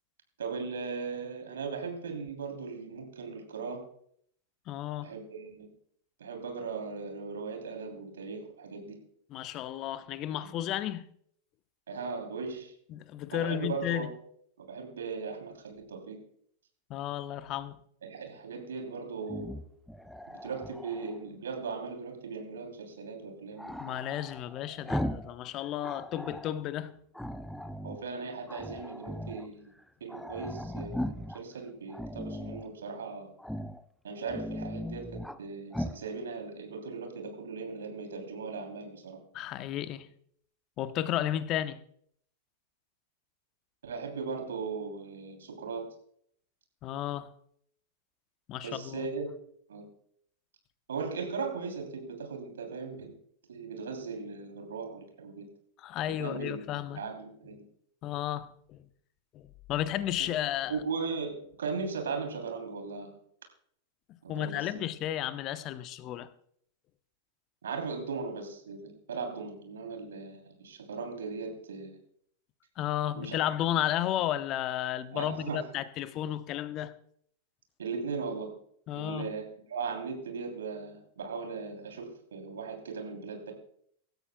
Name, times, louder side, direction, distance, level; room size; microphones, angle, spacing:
voice 1, 0.4-3.8 5.0-5.7 6.2-9.0 10.4-10.5 11.9-12.7 13.3-14.1 14.6-16.2 18.0-19.5 20.3-23.8 27.8-29.7 30.0-33.3 34.0-35.1 35.4-39.2 43.8-45.9 48.6-49.3 49.7-49.9 50.9-53.1 53.5-55.4 56.2-57.6 60.7-63.1 64.2-64.8 67.6-72.0 73.1-73.4 75.1-75.7 77.8-78.5 78.9-79.4 79.7-83.5, right 4 dB, 65° right, 3.2 m, -38 dB
voice 2, 4.7-5.1 9.3-11.1 12.9-14.1 16.9-17.8 23.8-26.9 39.3-40.1 40.8-41.8 46.8-47.3 48.5-49.1 55.8-57.0 58.0-58.9 59.3-60.8 64.3-66.3 72.8-76.9 78.9-79.3, left 12 dB, 35° left, 0.9 m, -33 dB
Growling, 19.2-21.2 23.6-25.4 25.6-26.5 27.1-28.0 28.5-29.5 29.8-29.9 30.1-31.4 31.9-32.7 33.4-33.8 34.2-35.4 35.7-36.0, equal, ahead, 0.6 m, -38 dB
24.5 x 13.0 x 2.3 m
figure-of-eight pair, 90°, 0 cm